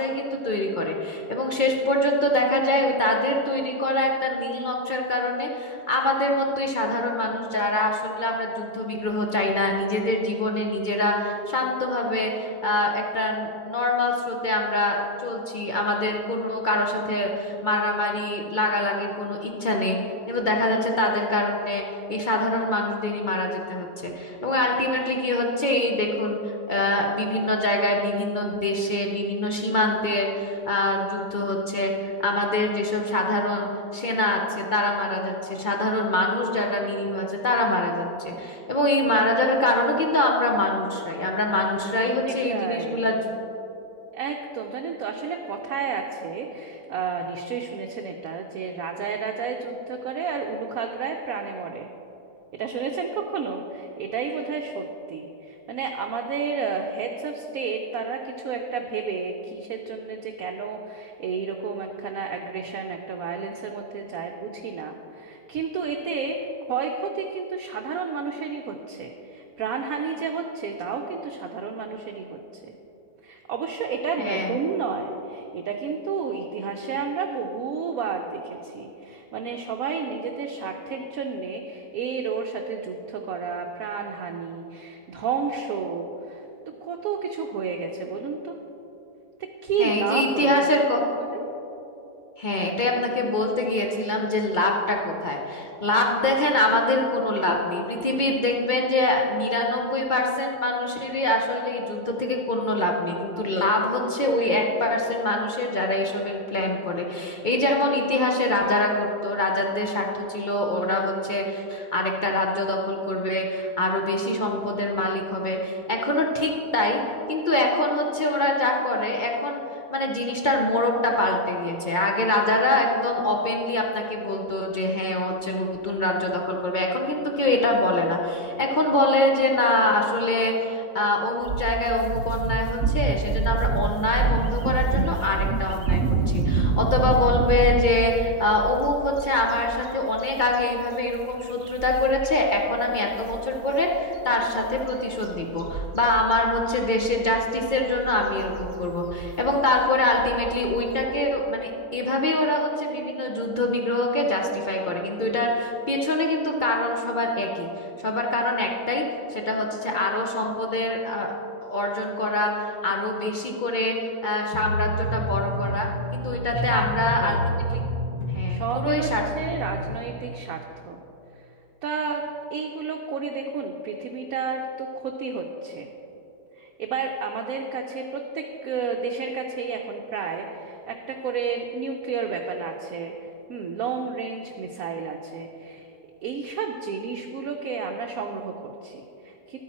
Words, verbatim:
কিন্তু তৈরি করে এবং শেষ পর্যন্ত দেখা যায় তাদের তৈরি করা একটা নীল নকশার কারণে আমাদের মতোই সাধারণ মানুষ যারা আসলে আমরা যুদ্ধ বিগ্রহ চাই না, নিজেদের জীবনে নিজেরা শান্তভাবে একটা নর্মাল স্রোতে আমরা চলছি, আমাদের কোনো কারোর সাথে মারামারি লাগালাগির কোনো ইচ্ছা নেই, কিন্তু দেখা যাচ্ছে তাদের কারণে এই সাধারণ মানুষদেরই মারা যেতে হচ্ছে। এবং আলটিমেটলি কি হচ্ছে, এই দেখুন বিভিন্ন জায়গায় বিভিন্ন দেশে বিভিন্ন সীমান্তে যুদ্ধ হচ্ছে, আমাদের যেসব সাধারণ সেনা আছে তারা মারা যাচ্ছে, সাধারণ মানুষ যারা নিরীহ আছে তারা মারা যাচ্ছে। এবং এই মারা যাওয়ার কারণও কিন্তু আমরা মানুষরাই আমরা মানুষরাই হচ্ছে এই জিনিসগুলা। একদম জানেন তো, আসলে কথায় আছে, নিশ্চয়ই শুনেছেন এটা, যে রাজায় রাজায় যুদ্ধ করে আর উলুখাগড়ায় প্রাণে মরে। এটা শুনেছেন কখনো? এটাই বোধহয় সত্যি। মানে আমাদের হেডস অফ স্টেট তারা কিছু একটা ভেবে কিসের জন্য যে কেন এইরকম একখানা অ্যাগ্রেশন একটা ভায়োলেন্সের মধ্যে যায় বুঝি না, কিন্তু এতে ক্ষয়ক্ষতি কিন্তু সাধারণ মানুষেরই হচ্ছে, প্রাণহানি যে হচ্ছে তাও কিন্তু সাধারণ মানুষেরই হচ্ছে। অবশ্য এটা নতুন নয়, এটা কিন্তু ইতিহাসে আমরা বহুবার দেখেছি। মানে সবাই নিজেদের স্বার্থের জন্যে এর ওর সাথে যুদ্ধ করা, প্রাণহানি, ধ্বংস, তো কত কিছু হয়ে গেছে বলুন তো। কি ইতিহাসের হ্যাঁ এটাই আপনাকে বলতে গিয়েছিলাম যে লাভটা কোথায়। লাভ দেখেন আমাদের কোনো লাভ নেই। পৃথিবীর দেখবেন যে নিরানব্বই পার্সেন্ট মানুষেরই আসলে এই যুদ্ধ থেকে কোনো লাভ নেই, কিন্তু লাভ হচ্ছে ওই এক পার্সেন্ট মানুষের যারা এইসবের প্ল্যান করে। এই যেমন ইতিহাসে রাজারা করতো, রাজাদের স্বার্থ ছিল ওরা হচ্ছে আরেকটা রাজ্য দখল করবে, আরো বেশি সম্পদের মালিক হবে। এখনো ঠিক তাই, কিন্তু এখন হচ্ছে ওরা যা করে এখন মানে জিনিসটার মোড়কটা পাল্টে গিয়েছে। আগে রাজারা একদম ওপেনলি আপনাকে বলতো যে হ্যাঁ হচ্ছে নতুন রাজ্য দখল করবে, এখন কিন্তু কেউ এটা বলে না। এখন বলে যে না আসলে অমুক জায়গায় অমুক অন্যায় হচ্ছে, সেজন্য আমরা অন্যায় বন্ধ করার জন্য আরেকটা অন্যায় করছি। অথবা বলবে যে অমুক হচ্ছে আমার সাথে অনেক আগে এইভাবে এরকম শত্রুতা করেছে, এখন আমি এত বছর পরে তার সাথে প্রতিশোধ দিব, বা আমার হচ্ছে দেশের জাস্টিসের জন্য আমি এরকম করব। এবং তারপরে আলটিমেটলি ওইটাকে মানে এভাবেই ওরা হচ্ছে বিভিন্ন যুদ্ধ বিগ্রহকে জাস্টিফাই করে, কিন্তু এটার পেছনে কিন্তু কারণ সবার একই, সবার কারণ একটাই, সেটা হচ্ছে যে আরো সম্পদের অর্জন করা, আরো বেশি করে সাম্রাজ্যটা বড় করা। কিন্তু ওইটাতে আমরা আলটিমেটলি সবই স্বার্থে রাজনৈতিক স্বার্থ। তা এইগুলো করে দেখুন পৃথিবীটার তো ক্ষতি হচ্ছে। এবার আমাদের কাছে প্রত্যেক দেশের কাছেই এখন প্রায় একটা করে নিউক্লিয়ার ওয়েপন আছে, হুম লং রেঞ্জ মিসাইল আছে। এইসব জিনিসগুলোকে আমরা সংগ্রহ করছি।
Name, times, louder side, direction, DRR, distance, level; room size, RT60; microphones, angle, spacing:
voice 1, 0.0-20.0 20.3-21.8 22.1-43.3 74.2-74.5 89.8-91.0 92.4-117.0 117.3-119.6 119.9-159.0 159.3-161.3 161.6-167.8 168.3-169.2, left 1 dB, 50° left, 1 dB, 0.5 m, -24 dB
voice 2, 42.5-43.1 44.1-51.9 52.5-72.7 73.2-88.5 89.6-90.7 91.3-91.4 162.9-163.5 166.7-166.9 167.2-167.5 168.5-170.6 170.9-171.0 171.4-171.5 171.8-172.2 172.5-175.9 176.5-183.1 183.5-185.9 186.2-189.6, right 5 dB, 65° right, 3 dB, 0.9 m, -31 dB
sound 1, 131.4-142.5 142.8-143.0 143.3-151.0, right 4 dB, 85° right, 0.6 m, -27 dB
sound 2, 164.5-169.8, equal, 75° left, 2.5 m, -29 dB
12.0 x 8.5 x 4.2 m, 3.0 s
omnidirectional pair, 1.8 m